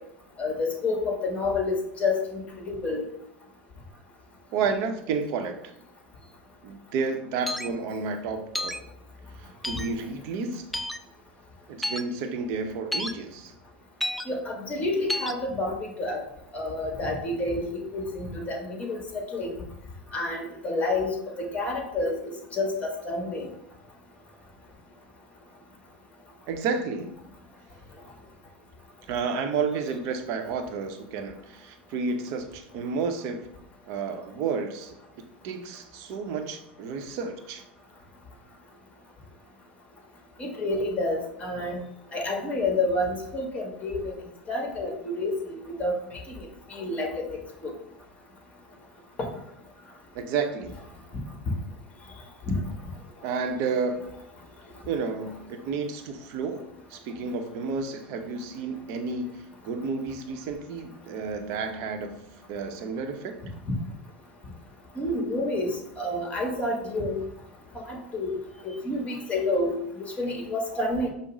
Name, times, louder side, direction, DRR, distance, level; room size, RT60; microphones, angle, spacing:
voice 1, 0.4-2.4 2.7-3.0 14.2-16.2 16.5-19.6 20.1-21.1 21.4-23.5 40.4-41.8 42.1-44.1 44.5-45.3 45.7-47.7 49.2-49.3 52.5-52.6 64.9-65.7 66.0-67.2 67.9-68.3 68.6-71.1, left 2 dB, 20° left, 1 dB, 1.4 m, -29 dB
voice 2, 4.5-5.6 6.6-8.8 9.4-10.8 11.7-13.5 26.5-27.2 29.1-33.5 33.9-35.0 35.4-37.6 50.1-50.8 53.2-54.1 54.8-62.2 62.5-63.4, right 5 dB, 55° right, 6 dB, 0.7 m, -31 dB
sound 1, 7.5-7.7 8.6-8.8 9.6-9.9 10.7-11.0 11.8-12.0 12.9-13.1 14.0-14.3 15.1-15.3, left 1 dB, ahead, 0.3 m, -30 dB
5.4 x 2.1 x 4.8 m, 0.79 s
hypercardioid pair, 100°, 6 cm